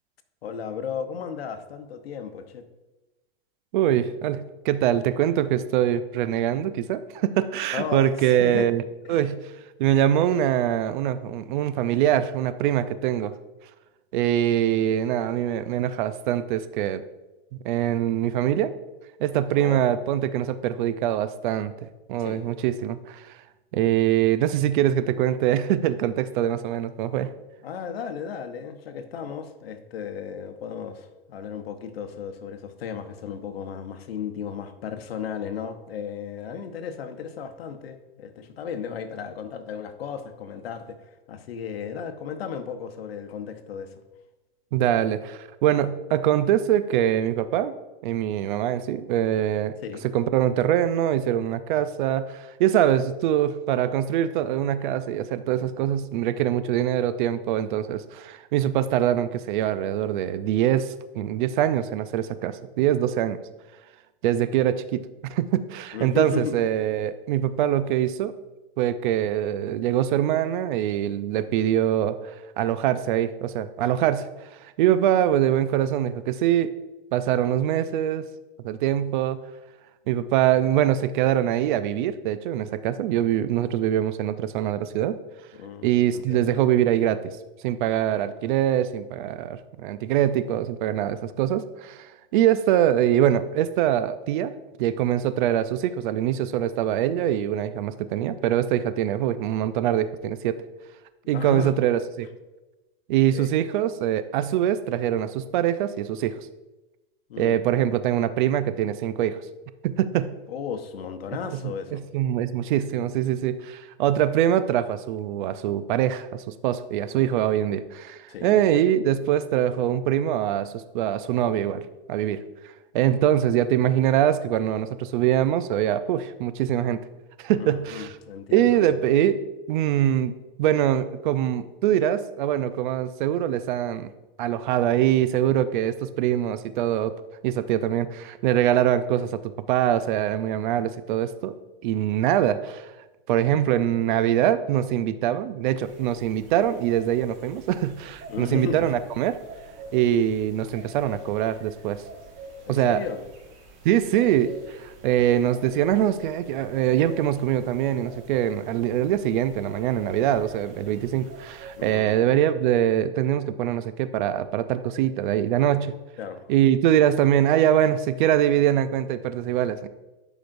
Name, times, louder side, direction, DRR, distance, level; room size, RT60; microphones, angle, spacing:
voice 1, 0.4-2.6 7.7-8.7 9.1-9.2 9.8-9.9 19.5-19.9 22.2-22.5 27.6-44.0 49.8-50.0 65.9-66.5 85.5-85.9 86.1-86.6 101.2-101.7 103.3-103.5 107.3-107.6 110.5-112.0 118.3-118.6 127.5-128.8 148.3-148.9 152.6-153.2 161.8-162.3 166.2-166.5, left 7 dB, 85° left, 7 dB, 0.9 m, -35 dB
voice 2, 3.7-8.8 9.1-9.4 9.8-13.3 14.1-17.0 17.5-18.7 19.2-23.3 23.7-27.3 44.7-47.7 48.0-49.7 50.1-63.4 64.2-68.3 68.8-72.2 72.6-74.3 74.6-76.7 77.1-78.3 78.6-79.4 80.1-85.2 85.8-87.3 87.6-94.5 94.8-100.6 101.3-102.3 103.1-106.3 107.4-109.4 109.8-110.3 111.6-121.8 122.1-122.4 122.9-127.0 127.4-128.1 128.5-129.4 129.7-130.3 130.6-134.1 134.4-137.1 137.4-141.5 141.8-142.9 143.3-149.4 149.9-152.0 152.7-153.0 153.8-166.0 166.5-169.9, right 11 dB, 55° right, 13 dB, 0.5 m, -23 dB
sound 1, 145.8-162.0, right 2 dB, 40° right, 1.7 m, -46 dB
12.0 x 5.1 x 2.6 m, 1.1 s
supercardioid pair, 140°, 29 cm